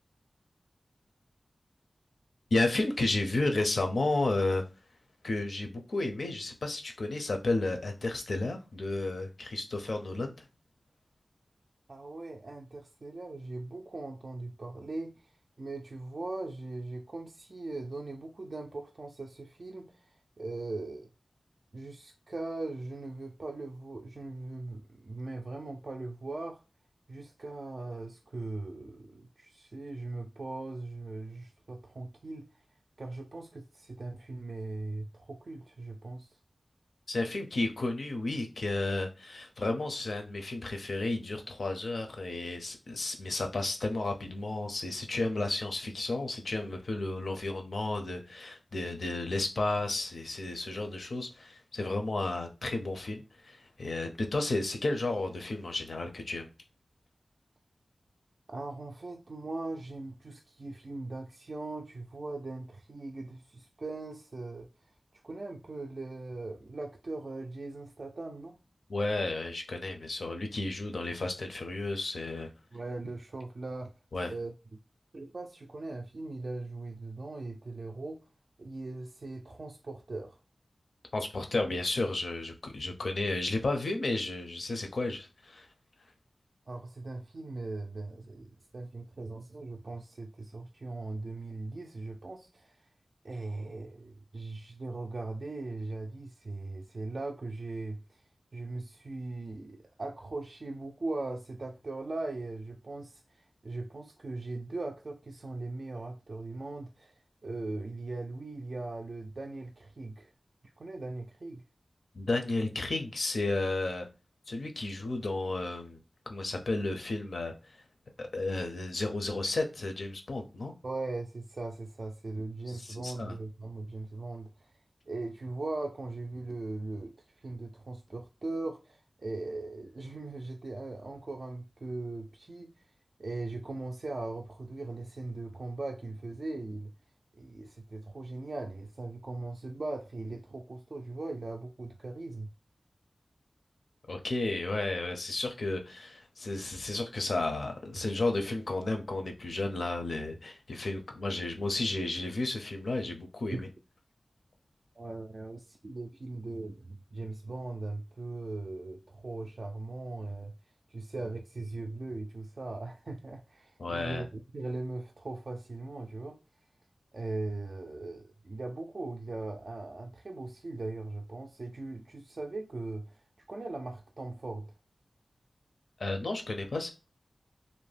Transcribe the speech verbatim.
Il y a un film que j'ai vu récemment euh, que j'ai beaucoup aimé, je sais pas si tu connais, il s'appelle euh, Interstellar de euh, Christopher Nolan. Ah ouais, Interstellar, j'ai beaucoup entendu parler, mais tu vois, j'ai, j'ai comme si euh, donné beaucoup d'importance à ce film, euh, jusqu'à je ne veux pas le voir, je ne veux mais vraiment pas le voir, jusqu'à ce que, tu sais, je me pose, je, je sois tranquille, car je pense que c'est un film euh, trop culte, je pense. C'est un film qui est connu, oui, que euh, vraiment c'est un de mes films préférés, il dure trois heures, et c'est- c'est- mais ça passe tellement rapidement. C'est, si tu aimes la science-fiction, si tu aimes un peu le- l'environnement de, de, de l'espace et c'est ce genre de choses, c'est vraiment un très bon film. Et euh, mais toi, c'est c'est quel genre de film en général que tu aimes? Alors en fait, moi j'aime tout ce qui est film d'action, tu vois, d'intrigue, de suspense. euh, tu connais un peu le- l'acteur euh, Jason Statham, non? Ouais, euh, je connais, mais sur lui qui joue dans les Fast and Furious, c'est Ouais, le chauve là. ouais. Euh, je sais pas si tu connais un film, il a joué dedans, il était l'héros. Il- C'est Transporteur. Transporteur, bien sûr, je, je, je connais, je l'ai pas vu, mais je, je sais c'est quoi. je- Alors c'est un film, euh, ben, c'est c'est un film très ancien, je pense que c'était sorti en deux mille dix, je pense. Et je l'ai regardé et j'ai dit, c'est, c'est là que j'ai, je me suis accroché beaucoup à cet acteur-là et je pense, je pense que j'ai deux acteurs qui sont les meilleurs acteurs du monde. Euh, il y a lui, il y a le Daniel Craig. Tu connais Daniel Craig? Daniel Craig, c'est euh, celui qui joue dans, euh, comment s'appelle le film euh, euh, zéro zéro sept, euh, James Bond, non? Ouais, c'est ça, c'est ça, c'est le James C'est Bond, ça. le fameux James Bond. Et tu vois, quand j'ai vu le, le film de Transporteur, et je me- j'étais un- encore un peu petit et j'ai commencé à reproduire les scènes de combat qu'il faisait. Il- et c'était trop génial. Il savait comment se battre. Il est trop costaud, tu vois, il a beaucoup de charisme. Ok, ouais, ouais, c'est sûr que c'est c'est- c'est sûr que ça, c'est le genre de film qu'on aime quand on est plus jeune là. Les, les films, moi j'ai, moi aussi j'ai, j'ai vu ce film-là et j'ai beaucoup aimé. Ouais, ouais, aussi les films de James Bond un peu euh, trop charmant, euh, tu sais, avec ses yeux bleus et tout ça. Il Ouais. attire les meufs trop facilement, tu vois. Euh, il a beaucoup, il a un, un très beau style d'ailleurs, je pense. Et tu, tu savais que tu connais la marque Tom Ford. Euh, non, je connais pas ça.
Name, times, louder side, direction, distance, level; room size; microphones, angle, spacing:
voice 1, 2.5-4.6 5.2-10.4 37.1-56.5 68.9-72.5 74.1-74.3 81.1-85.7 112.1-114.1 114.5-116.0 116.3-117.5 118.2-120.7 122.7-123.3 144.1-153.7 163.8-164.2 176.0-176.9, left 2 dB, 75° left, 0.5 m, -32 dB
voice 2, 11.9-15.3 15.6-21.1 21.7-26.6 27.1-32.5 33.0-36.3 58.5-64.7 65.2-68.6 72.7-73.9 74.3-74.5 75.1-78.2 78.6-80.4 86.7-92.8 93.2-98.2 98.5-107.1 107.4-110.3 110.8-111.6 120.8-124.7 125.1-132.7 133.2-136.9 137.4-142.5 153.5-153.6 155.0-160.5 160.9-166.4 167.1-173.2 173.5-174.7, right 2 dB, 60° right, 0.3 m, -39 dB
2.6 x 2.0 x 3.2 m
wide cardioid pair, 55°, 0 cm